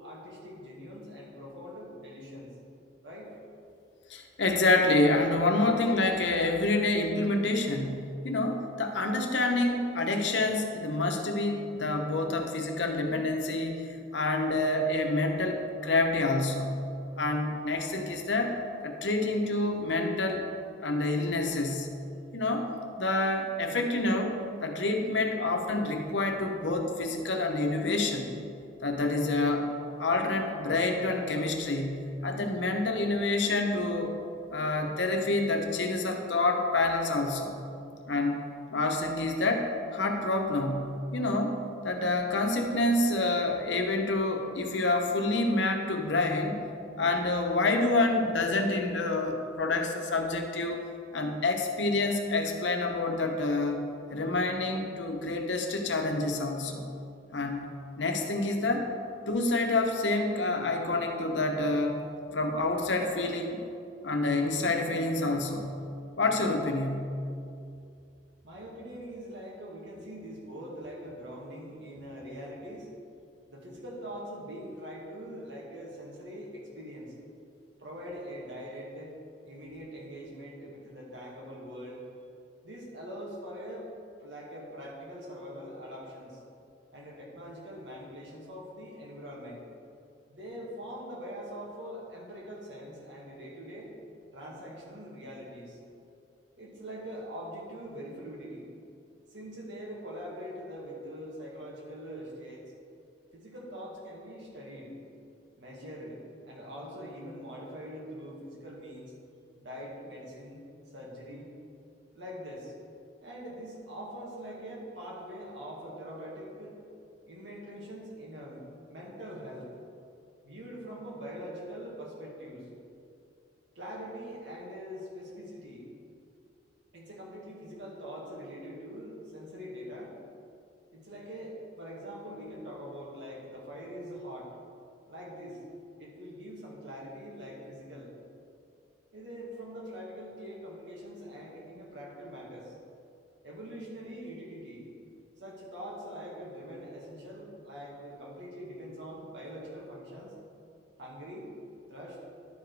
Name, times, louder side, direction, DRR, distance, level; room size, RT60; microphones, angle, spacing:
voice 1, 0.0-2.5 3.0-3.3 68.4-72.9 73.5-77.1 77.8-79.2 79.4-82.0 82.6-83.9 84.2-86.4 86.9-89.6 90.3-93.9 94.3-95.8 96.6-98.7 99.3-102.7 103.3-105.0 105.6-109.1 109.6-110.6 110.9-111.5 112.1-112.7 113.2-116.8 117.3-119.7 120.4-122.7 123.8-125.9 126.9-130.2 130.9-134.5 135.1-135.6 136.0-138.1 139.1-142.8 143.4-144.9 145.4-150.3 151.0-151.5 151.9-152.2, equal, 75° right, -3 dB, 2.0 m, -43 dB
voice 2, 4.1-13.9 14.1-16.7 17.2-18.5 18.8-20.5 20.8-21.9 22.3-28.3 28.8-29.7 30.0-34.1 34.5-37.6 38.1-41.5 41.8-46.6 47.0-50.8 51.1-56.9 57.3-57.7 58.0-58.9 59.3-63.6 64.0-65.7 66.2-67.1, left 2 dB, 80° left, 4 dB, 1.0 m, -28 dB
11.5 x 5.0 x 4.7 m, 2.5 s
head